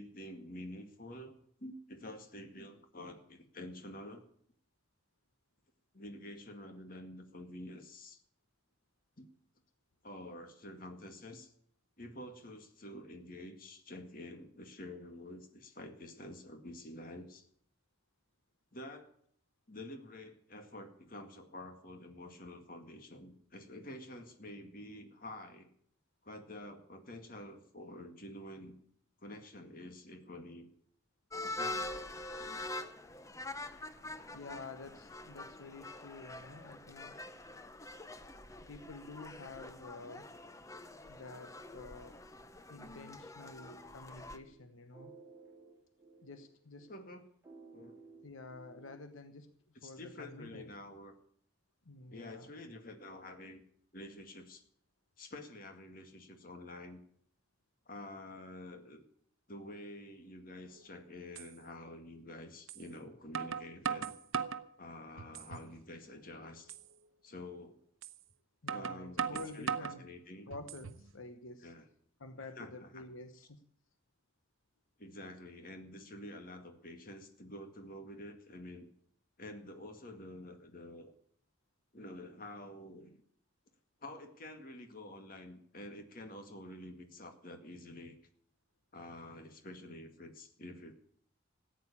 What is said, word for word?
think meaningful because they build on intentional communication rather than the convenience or circumstances. People choose to engage, check in, to share their words despite distance or busy lives. That deliberate effort becomes a powerful emotional foundation. Expectations may be high, but the potential for genuine connection is equally apparent. Yeah, that's that's very true. Yeah. People do have uh, that uh, intentional communication, you know, just just yeah, rather than just It's for the different really convenience. now. We're, Mm, yeah, it's Yeah, really different now having relationships, especially having relationships online. Uh, the way you guys check in, how you guys, you know, communicate, and uh, how you guys adjust. So yeah, um, it's a whole it's really different fascinating. process, I guess, Yeah. compared to the previous. Exactly, and there's really a lot of patience to go to go with it. I mean, and the, also the the you know the, how how it can really go online, and it can also really mix up that easily, uh, especially if it's if it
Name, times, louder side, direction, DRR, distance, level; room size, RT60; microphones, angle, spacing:
voice 1, 0.0-4.3 5.9-8.2 9.2-9.3 10.0-11.5 12.0-17.5 18.7-19.1 19.7-25.7 26.2-28.8 29.2-30.7 31.4-32.1 32.4-32.7 42.7-43.2 46.9-47.2 47.7-48.0 49.8-51.2 52.1-53.6 53.9-54.6 55.2-57.0 57.9-59.0 59.5-64.1 64.8-66.8 67.2-67.8 68.7-70.5 71.6-71.9 72.6-73.1 75.0-78.9 79.4-81.1 81.9-83.2 84.0-88.2 88.9-90.9, left 1 dB, 45° left, 6 dB, 2.0 m, -48 dB
sound 1, 31.3-44.4, left 2 dB, 15° left, 0.7 m, -45 dB
voice 2, 34.3-37.2 38.6-40.3 41.1-42.2 42.7-45.1 46.2-46.9 48.2-50.7 51.8-52.5 68.6-70.0 70.5-71.7 72.2-73.6, left 3 dB, 80° left, 9 dB, 1.1 m, -49 dB
sound 2, 43.6-49.1, right 4 dB, 15° right, 2.5 m, -58 dB
sound 3, 60.8-60.9 61.4-61.5 62.7-62.8 63.3-64.7 65.2-65.7 66.1-66.2 66.7-66.9 68.0-68.2 68.7-70.0 70.5-71.1, right 7 dB, 85° right, 0.8 m, -38 dB
15.0 x 9.3 x 8.5 m, 0.63 s
head